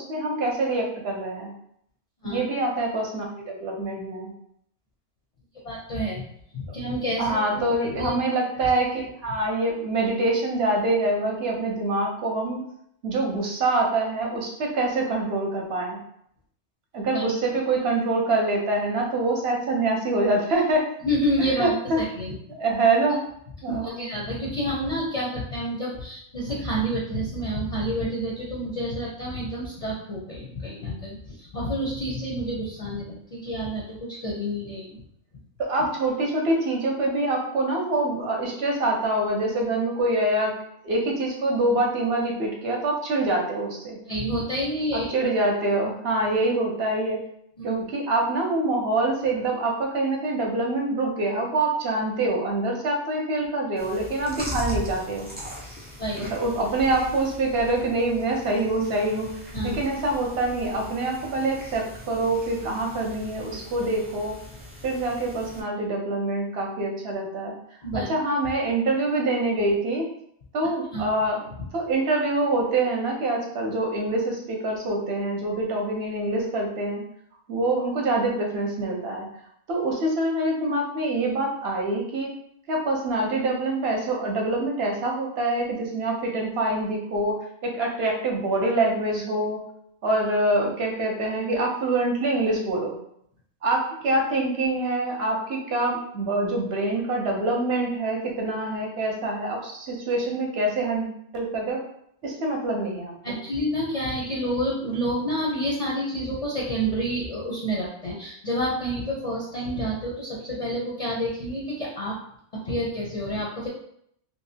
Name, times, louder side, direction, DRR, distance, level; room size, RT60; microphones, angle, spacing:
voice 1, 0.0-1.5 2.2-4.3 7.2-12.6 13.0-16.0 16.9-20.8 21.6-21.7 22.6-23.2 23.6-24.1 35.7-40.5 40.8-44.0 44.9-47.2 47.6-55.3 56.2-59.3 59.6-64.4 64.8-67.5 68.1-70.1 70.5-71.4 71.7-77.0 77.5-79.3 79.7-82.3 82.7-87.4 87.6-89.6 90.0-92.9 93.6-101.8 102.2-103.4, right 2 dB, 55° right, 0 dB, 1.0 m, -25 dB
voice 2, 5.6-6.2 6.5-7.6 8.0-8.1 17.1-17.3 21.0-22.3 23.7-35.0 44.1-45.3 47.6-47.7 56.0-56.3 59.5-59.8 67.8-68.1 70.9-71.1 103.2-112.2 112.5-113.7, equal, 40° left, -4 dB, 0.6 m, -29 dB
Chewing mastication, 53.8-65.6, left 1 dB, 15° right, 0.4 m, -39 dB
3.1 x 2.9 x 2.7 m, 0.69 s
omnidirectional pair, 1.4 m